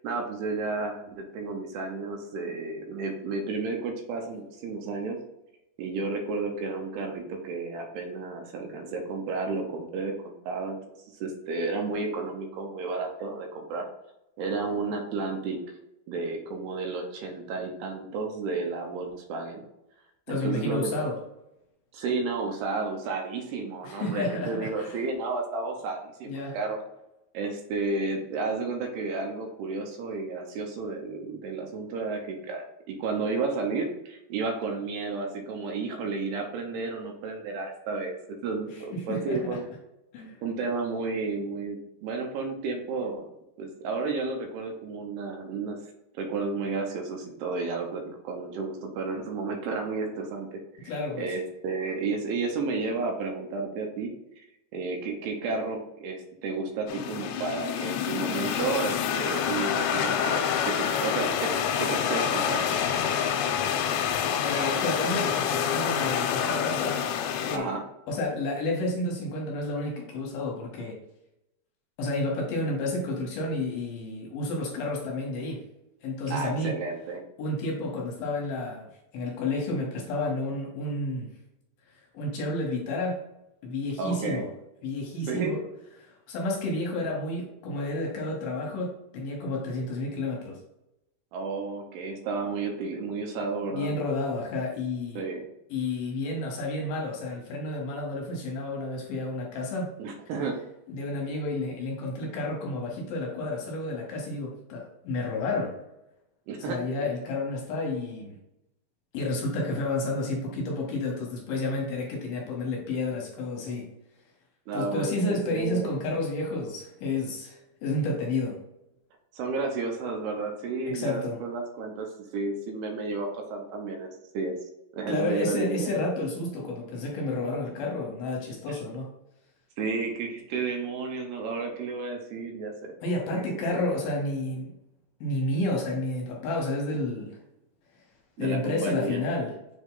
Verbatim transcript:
No, pues yo ya, ya tengo mis años. Eh, mi, mi primer coche fue hace muchísimos años y yo recuerdo que era un carrito que apenas alcancé a comprar, lo compré de contado, entonces este era muy económico, muy barato de comprar. Era un Atlantic de como del ochenta y tantos de la Volkswagen. O sea, me Entonces imagino lo que usado. sí, no, usado, usadísimo, ¿no, hombre? ¿Qué te digo? Sí, no, estaba usadísimo el Ya. carro. Este, haz de cuenta que algo curioso y gracioso del, del asunto era que, ca- y cuando iba a salir, iba con miedo, así como, híjole, ¿irá a prender o no prenderá esta vez? Entonces, fue, fue así, fue un tema muy, muy, bueno, fue un tiempo, pues ahora ya lo recuerdo como una, unos recuerdos muy graciosos y todo, y ya lo platico con mucho gusto, pero en su momento era muy estresante. Claro, pues. Este, y, es- y eso me lleva a preguntarte a ti, eh, ¿qué, qué carro este, te gusta a ti como para que en su momento este, digas que te, o sea, que, que te estrese? Eh, pues a mí me gusta, te cuento que en mi carro, Ajá, eh, o sea, la, el F ciento cincuenta no es la única que he usado porque, o sea, mi papá tiene una empresa de construcción y, y uso los carros también de ahí. Entonces ah, a mí, excelente. un tiempo cuando estaba en la, en el colegio me prestaban un, un, un Chevrolet Vitara Ok, viejísimo, sí, viejísimo. O sea, más que viejo, era muy, como era de cada trabajo, tenía como trescientos mil kilómetros. ok, estaba muy útil, muy usado, ¿verdad? Bien rodado, ajá, y, Sí. y bien, o sea, bien malo, o sea, el freno de mano no le funcionaba. Una vez fui a una casa de un amigo y le, y le encontré el carro como abajito de la cuadra, salgo de la casa y digo, puta, me robaron. O sea, ya el carro no está y, y resulta que fue avanzando así poquito a poquito, entonces después ya me enteré que tenía que ponerle piedras y cosas así. Entonces, No pero sí esas manches, sí. experiencias con carros viejos es, es entretenido. Son graciosas, ¿verdad? Sí, ya Exacto. después las cuentas, sí, sí, sí me, me lleva a pasar también, eso sí es, es Claro, muy ese, ese gracioso. rato el susto cuando pensé que me robaron el carro, nada chistoso, ¿no? Sí, que dijiste demonios, ¿no? Ahora qué le voy a decir, ya sé. Oye, aparte Sí, sí, carro, o sea, ni, ni mío, o sea, ni de mi papá, o sea, es del, de de la la empresa a la compañía. final.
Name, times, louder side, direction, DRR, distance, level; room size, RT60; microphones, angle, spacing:
voice 1, 0.0-5.2 5.8-10.8 11.1-13.9 14.4-15.6 16.1-19.6 20.3-20.9 21.9-26.8 27.3-38.2 38.4-39.6 40.4-43.3 43.6-45.8 46.1-54.1 54.7-61.5 61.8-62.6 67.5-67.9 76.3-77.3 84.0-84.5 85.3-85.6 91.3-93.9 95.1-95.4 100.0-100.6 106.5-106.8 114.7-116.0 119.3-124.1 124.3-124.5 124.9-125.9 128.7-128.8 129.8-133.0 133.3-133.4 133.7-133.8 138.4-139.3, right 4 dB, 75° right, 2 dB, 2.7 m, -32 dB
voice 2, 20.3-21.2 23.8-25.0 26.3-26.6 38.7-39.6 40.1-40.4 50.8-51.3 64.4-67.0 67.4-67.7 68.1-71.0 72.0-75.6 76.0-76.7 77.4-78.9 79.1-81.3 82.1-83.2 83.6-84.5 84.8-85.6 86.0-90.6 93.7-95.2 95.7-99.9 100.9-105.8 106.6-108.4 109.1-113.9 114.7-118.6 120.9-121.4 125.1-129.1 133.0-134.7 135.2-137.4 138.4-139.6, left 2 dB, 70° left, -1 dB, 2.6 m, -31 dB
sound 1, 56.9-67.6, left 8 dB, 90° left, 2.8 m, -27 dB
7.3 x 3.5 x 3.8 m, 0.89 s
omnidirectional pair, 5.0 m